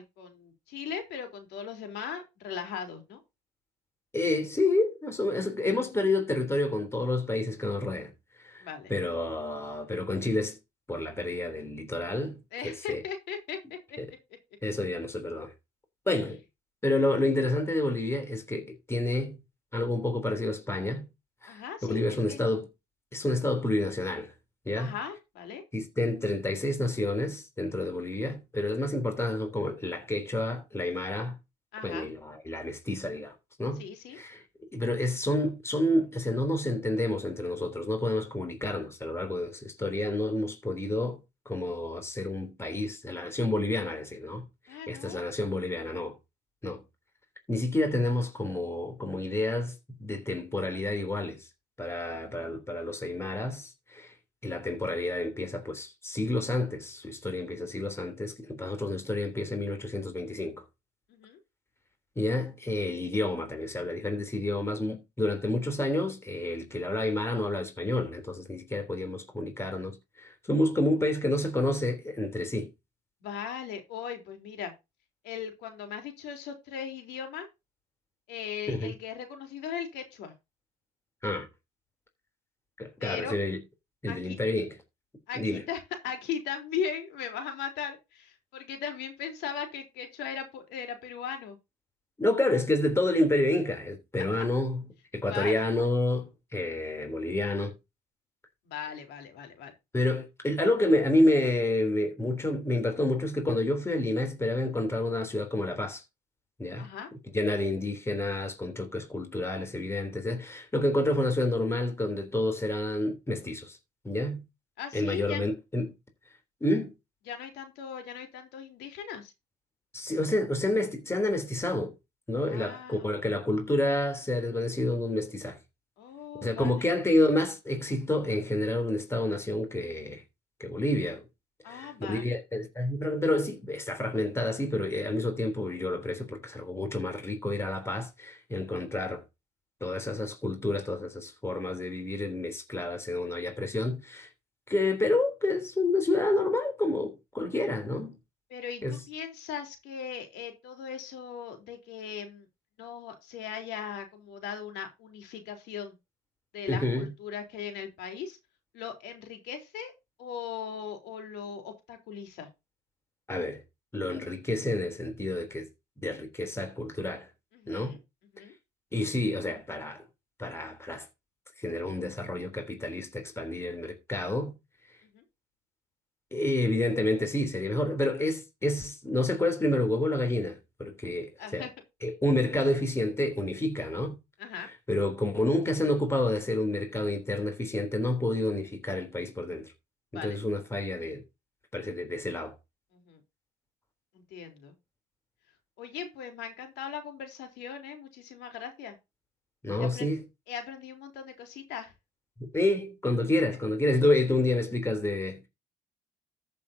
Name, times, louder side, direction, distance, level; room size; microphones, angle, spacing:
voice 1, 0.0-3.2 8.6-8.9 12.5-14.0 21.5-22.4 24.7-25.6 27.9-28.0 31.7-32.1 33.8-34.2 44.7-45.2 61.1-61.4 73.2-74.7 75.2-77.5 78.3-80.3 83.0-83.4 84.1-84.4 85.3-91.6 94.4-94.5 95.3-95.6 98.7-99.7 106.8-107.1 114.8-115.4 117.3-119.3 122.5-123.1 126.0-126.8 131.6-132.4 148.5-152.5 152.8-155.9 156.5-158.4 158.7-159.9 160.2-162.5 167.5-168.0 168.3-168.5 175.1-175.2 181.4-181.7 184.4-184.7 190.1-190.4 192.9-193.2 194.1-194.7 195.8-199.0 199.8-200.1 200.5-201.9, left 8 dB, 85° left, 4.0 m, -38 dB
voice 2, 4.1-8.1 8.4-10.6 10.9-13.0 14.0-14.1 14.6-15.5 16.1-16.4 16.8-19.4 19.7-21.1 21.4-22.7 23.1-24.3 24.6-24.9 25.7-31.4 31.8-34.4 34.7-46.2 46.6-46.8 47.5-51.5 51.8-54.1 54.4-60.6 62.1-72.7 78.7-78.9 81.2-81.5 82.8-83.6 84.0-84.8 85.3-85.6 92.2-94.9 95.1-97.8 99.9-106.0 106.6-106.9 107.3-113.8 114.0-114.4 114.9-115.9 116.6-116.9 119.9-121.9 122.3-125.6 126.4-130.2 130.6-131.3 131.6-139.2 139.8-144.3 144.7-148.2 148.8-149.0 156.7-157.1 163.3-163.6 163.9-165.7 166.0-167.3 167.7-168.0 168.9-170.0 170.4-171.1 171.6-174.6 176.3-181.7 182.0-184.2 184.6-189.7 190.2-191.2 191.7-192.5 199.6-200.2 202.4-205.5, left 2 dB, 15° left, 3.5 m, -29 dB
14.5 x 7.5 x 2.8 m
cardioid pair, 110°, 17 cm